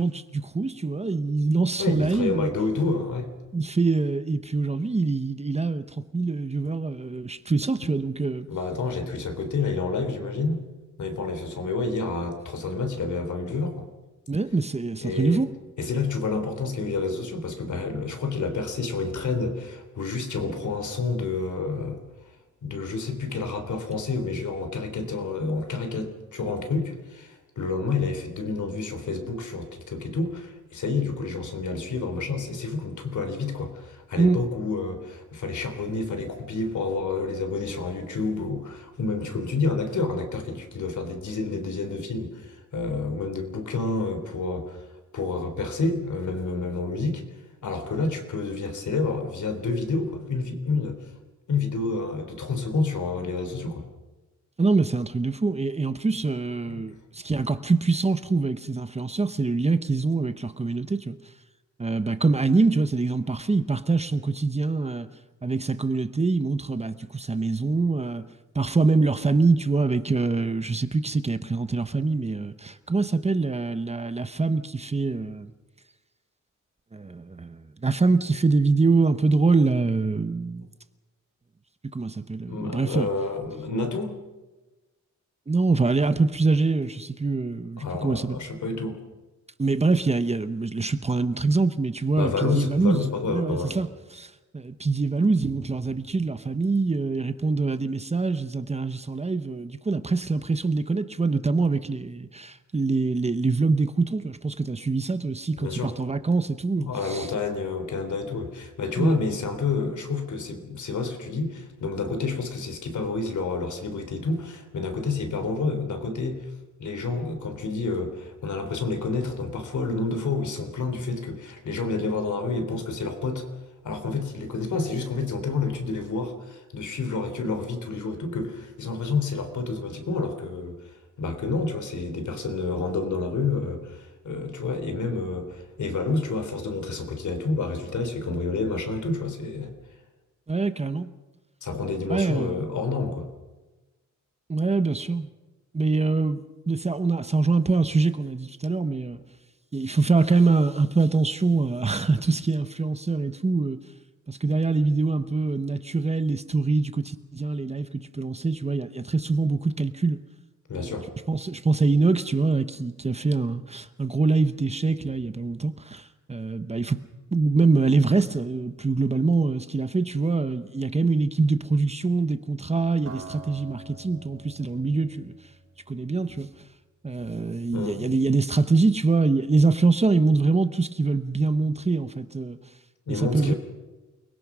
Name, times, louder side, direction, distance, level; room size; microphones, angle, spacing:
voice 1, 0.0-2.5 3.5-8.5 14.3-15.5 34.2-34.4 54.6-61.2 61.8-65.1 65.4-68.3 68.5-75.5 76.9-80.6 81.9-83.1 85.5-88.4 89.6-93.0 93.3-107.3 109.0-109.2 140.5-141.1 142.1-142.7 144.5-145.3 145.7-149.2 149.7-153.8 154.3-160.2 160.8-161.0 161.3-167.0 167.3-175.3 175.9-176.5 177.0-182.6 183.1-183.5, right 3 dB, 20° right, 0.9 m, -24 dB
voice 2, 1.8-3.3 8.5-10.7 11.0-13.9 15.0-15.5 15.8-22.0 22.6-44.9 45.1-47.2 47.6-51.1 51.5-53.9 56.7-56.9 82.5-84.2 87.8-89.0 92.2-93.7 105.6-106.0 106.9-116.5 116.8-123.5 123.8-139.7 141.6-143.3 160.7-161.1 177.7-178.1 183.1-183.6, left 4 dB, 75° left, 3.6 m, -29 dB
Acoustic guitar, 173.1-176.2, right 4 dB, 50° right, 5.5 m, -45 dB
29.0 x 21.5 x 6.2 m
wide cardioid pair, 160°, 30 cm